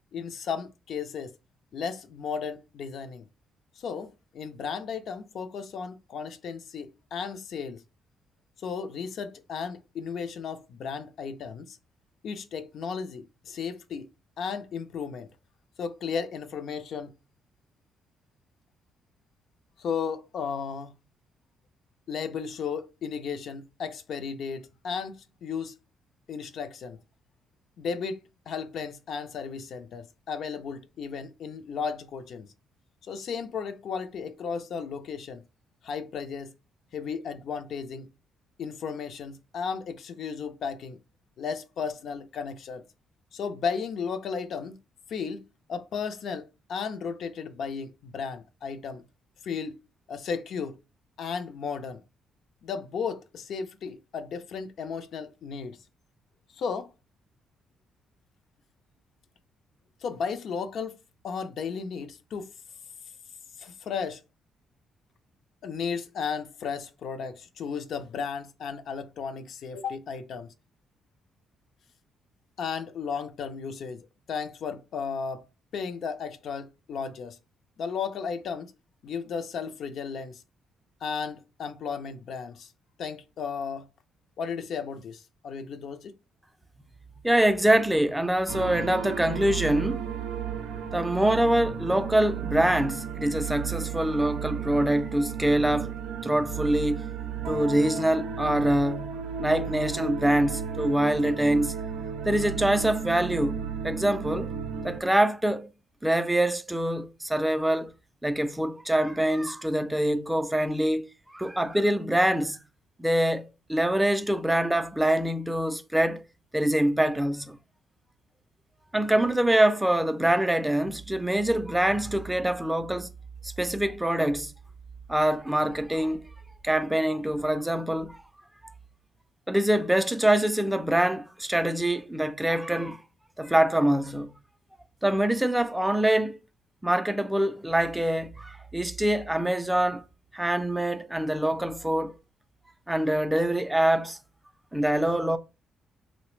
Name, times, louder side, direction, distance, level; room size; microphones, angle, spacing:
voice 1, 0.1-1.3 1.7-3.3 3.8-7.8 8.6-11.8 12.2-14.1 14.4-15.3 15.8-17.1 19.8-21.0 22.1-25.7 26.3-27.0 27.8-32.5 33.1-35.4 35.8-36.5 36.9-38.1 38.6-41.0 41.4-42.8 43.3-44.8 45.1-45.4 45.7-49.0 49.4-49.8 50.1-50.8 51.2-52.0 52.6-55.8 56.5-56.9 60.0-61.0 61.2-62.5 63.6-64.2 65.6-70.5 72.6-75.5 75.7-77.4 77.8-78.7 79.0-80.4 81.0-82.7 83.0-83.9 84.4-86.1, left 6 dB, 65° left, 0.4 m, -34 dB
voice 2, 87.2-90.1 90.9-95.9 96.2-97.1 97.5-99.1 99.4-101.8 102.2-104.5 104.8-105.7 106.0-107.9 108.2-112.6 113.0-113.4 113.7-116.2 116.5-117.6 118.9-123.1 123.4-124.5 125.1-126.3 126.6-128.2 129.5-133.0 133.4-134.3 135.0-136.4 136.8-140.0 140.3-142.1 142.9-144.2 144.7-145.4, right 1 dB, 5° right, 0.3 m, -25 dB
sound 1, 88.5-105.0, right 7 dB, 85° right, 0.4 m, -34 dB
3.1 x 2.0 x 3.0 m
cardioid pair, 90°, 0 cm